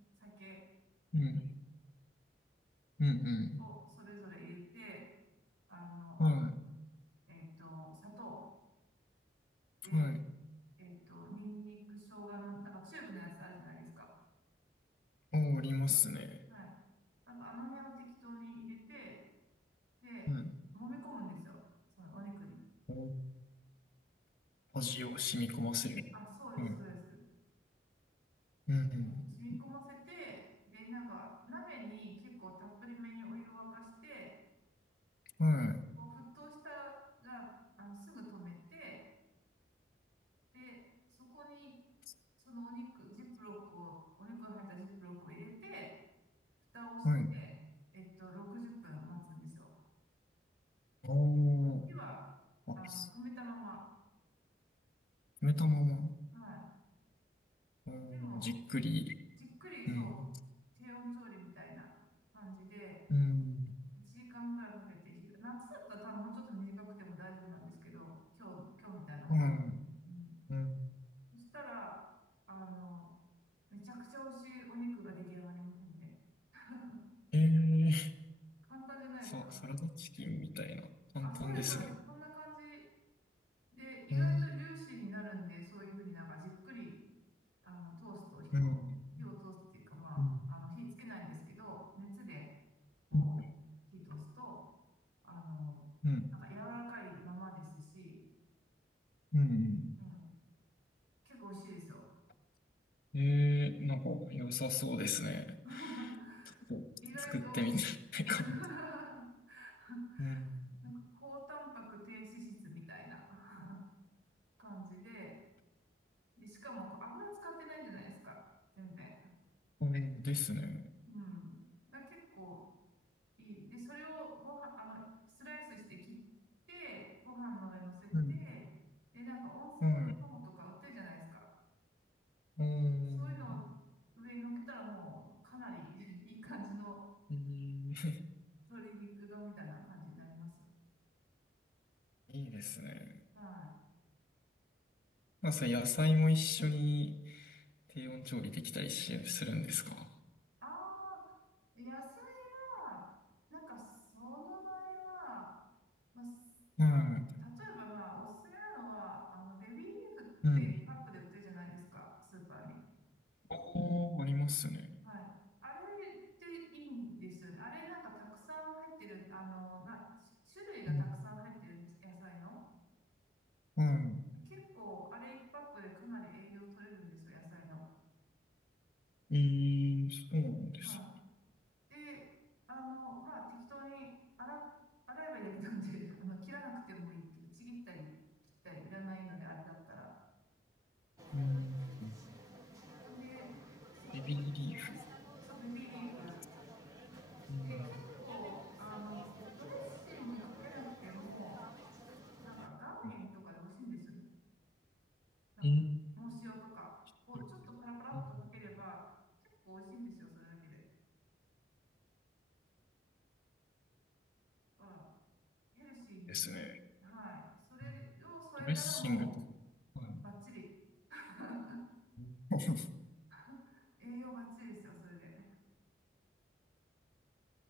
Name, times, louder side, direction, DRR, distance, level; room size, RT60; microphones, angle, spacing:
voice 1, 0.2-0.6 3.6-5.0 5.7-6.3 7.3-8.4 9.8-10.1 10.8-14.1 16.5-16.7 17.3-19.2 20.0-20.3 20.7-21.6 22.0-22.6 24.8-25.2 26.1-27.2 29.0-34.3 36.0-36.9 37.2-37.5 37.8-39.0 40.5-40.8 41.2-41.7 42.4-45.9 46.7-47.5 47.9-49.7 51.6-52.2 52.7-53.8 56.3-56.6 58.1-58.5 59.4-60.2 60.8-61.9 62.3-63.0 64.0-69.3 70.0-70.3 71.3-72.0 72.5-73.1 73.7-76.1 76.5-77.0 78.7-79.6 81.2-82.8 83.7-87.0 87.6-88.7 89.2-90.2 90.5-92.5 93.1-93.4 93.9-94.6 95.2-95.9 96.4-98.2 100.0-100.2 101.2-102.1 105.6-106.6 107.0-107.7 108.4-110.4 110.8-113.8 114.6-115.3 116.4-118.4 118.8-119.3 121.1-121.6 121.9-122.6 123.4-125.0 125.4-126.2 126.7-128.6 129.1-131.5 133.2-133.6 134.1-137.0 138.7-140.5 143.3-143.7 150.6-151.2 151.7-153.1 153.5-155.5 156.1-156.3 156.9-157.0 157.4-160.3 160.5-162.8 165.0-165.3 165.6-172.6 174.5-177.8 180.8-181.1 181.9-182.2 182.7-184.1 184.4-184.6 185.1-187.3 187.5-188.1 188.6-190.1 193.1-193.5 193.9-194.1 195.4-196.4 197.6-201.6 202.4-204.3 205.6-205.7 206.2-206.9 207.3-209.0 209.6-210.8 214.8-215.1 215.7-216.4 217.0-219.4 220.2-220.7 221.1-221.8 223.3-225.5, equal, 85° right, 1 dB, 6.6 m, -48 dB
voice 2, 1.1-1.5 3.0-3.6 6.2-6.5 9.9-10.2 15.3-16.4 20.3-20.5 22.9-23.1 24.7-26.0 26.6-26.8 28.7-29.2 35.4-35.8 47.0-47.3 51.0-51.9 52.7-53.1 55.4-56.1 57.9-59.2 59.9-60.3 63.1-63.7 69.3-69.8 70.5-70.8 77.3-78.1 79.3-80.9 81.1-81.9 84.1-84.5 88.5-89.2 90.2-90.4 93.1-93.2 96.0-96.3 99.3-99.9 103.1-105.6 105.8-105.9 106.7-106.9 107.3-108.4 110.2-110.8 119.8-120.9 128.1-128.4 129.8-130.1 132.6-133.6 137.3-138.2 142.3-143.1 145.4-147.6 147.9-150.1 156.8-157.2 160.4-160.8 163.5-164.9 170.9-171.1 173.8-174.2 179.3-181.0 191.3-192.1 194.1-195.0 197.5-198.0 205.6-205.9 207.3-207.4 208.1-208.3 216.3-216.8 217.8-218.0 218.7-219.3 219.9-220.2 222.2-222.9, left 2 dB, 50° left, 8 dB, 1.8 m, -34 dB
sound 1, 191.2-202.7, right 1 dB, 20° right, 1.5 m, -54 dB
19.0 x 17.5 x 9.5 m, 0.93 s
head